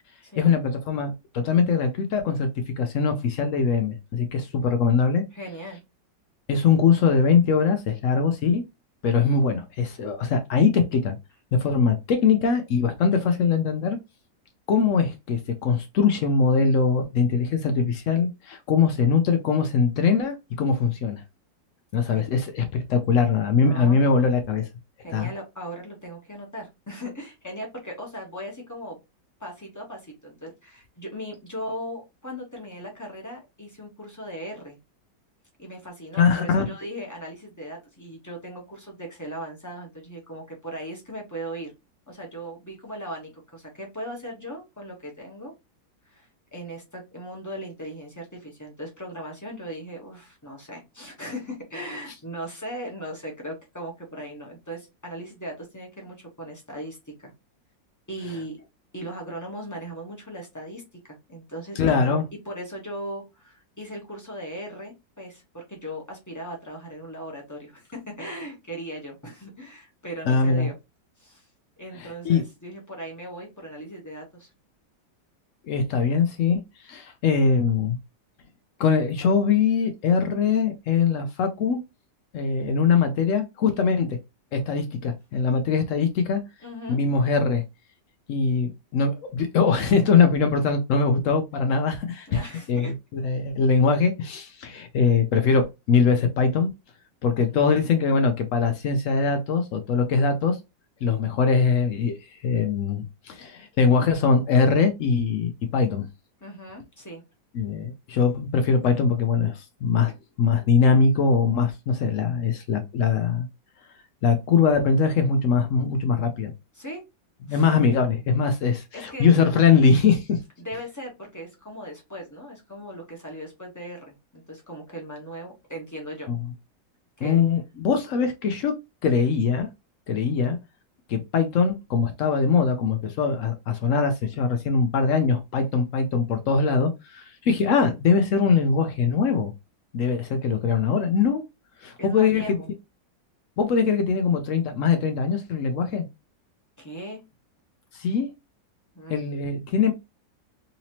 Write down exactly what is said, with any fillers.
Es una Sí, plataforma totalmente gratuita con certificación oficial de I B M, así que es súper recomendable. genial. Es un curso de veinte horas, es largo, sí, pero es muy bueno. Es, o sea, ahí te explican de forma técnica y bastante fácil de entender cómo es que se construye un modelo de inteligencia artificial, cómo se nutre, cómo se entrena y cómo funciona. No sabes, es espectacular. A mí, a mí me Ah, voló la cabeza. Está, genial, ahora lo tengo que anotar. Genial, porque, o sea, voy así como pasito a pasito. Entonces, yo, mi, yo cuando terminé la carrera hice un curso de R y me fascinó, por eso yo dije análisis de datos y yo tengo cursos de Excel avanzados, entonces dije como que por ahí es que me puedo ir. O sea, yo vi como el abanico, que, o sea, ¿qué puedo hacer yo con lo que tengo en este mundo de la inteligencia artificial? Entonces, programación, yo dije, uff, no sé, no sé, no sé, creo que como que por ahí no. Entonces, análisis de datos tiene que ver mucho con estadística y, y los agrónomos manejamos mucho la estadística. Entonces, y, claro. y por eso yo hice el curso de R, pues, porque yo aspiraba a trabajar en un laboratorio, quería yo, pero no Ah, se mira. dio. Y Entonces, dije, por ahí me voy, por análisis de datos. está bien, sí. Eh, con el- yo vi R en la Facu, eh, en una materia, justamente, estadística. En la materia de estadística Ujú. vimos R. Y no, oh, esto es una opinión personal, no me gustó para nada eh, el lenguaje. Eh, prefiero mil veces Python, porque todos dicen que, bueno, que para ciencia de datos o todo lo que es datos, los mejores eh, eh, lenguajes son R y, y Python. Ujú, sí, Eh, yo prefiero Python porque, bueno, es más, más dinámico o más, no sé, la, es la, la, la curva de aprendizaje es mucho más, mucho más rápida. sí, Es más amigable, es más, es es que user friendly. debe ser porque es como después, ¿no? Es como lo que salió después de R. Entonces, como que el más nuevo, entiendo yo, Mm, que mm, Vos sabés que yo creía, creía que Python, como estaba de moda, como empezó a, a sonar hace ya recién un par de años, Python, Python por todos lados, yo dije, ah, debe ser un lenguaje nuevo, debe ser que lo crearon ahora. No, vos es podés más creer que, viejo. ti- vos podés creer que tiene como treinta más de treinta años el lenguaje. ¿Qué? Sí, el, Mm, eh, tiene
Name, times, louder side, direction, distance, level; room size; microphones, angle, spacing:
voice 1, 0.4-2.5 2.8-5.2 6.5-8.6 9.0-11.2 11.5-14.0 14.7-21.2 21.9-24.7 25.1-25.3 36.2-36.7 61.8-62.2 70.3-70.7 72.0-72.4 75.7-78.0 78.8-81.8 82.3-84.2 84.5-86.4 86.9-87.6 88.3-92.3 92.7-96.7 97.2-100.6 101.0-106.1 107.5-110.1 110.4-113.5 114.2-116.5 117.5-120.4 126.3-126.4 127.2-128.7 129.0-129.7 130.1-130.6 131.1-139.5 139.9-141.4 141.8-142.4 143.6-146.0 147.9-148.3 149.1-149.9, left 5 dB, 90° left, 0.7 m, -22 dB
voice 2, 5.3-5.8 22.1-22.3 23.6-24.0 25.0-29.0 29.4-34.8 35.6-41.7 42.1-45.5 46.1-57.3 58.1-58.5 58.9-62.2 62.4-70.8 71.2-71.5 71.8-74.5 86.6-87.0 92.3-92.9 106.4-107.2 116.7-117.0 117.5-117.7 118.9-119.4 120.6-126.3 127.2-127.6 142.0-142.7 146.8-147.2 148.9-149.2, equal, 15° left, 0.8 m, -38 dB
4.0 x 2.8 x 2.9 m
omnidirectional pair, 2.0 m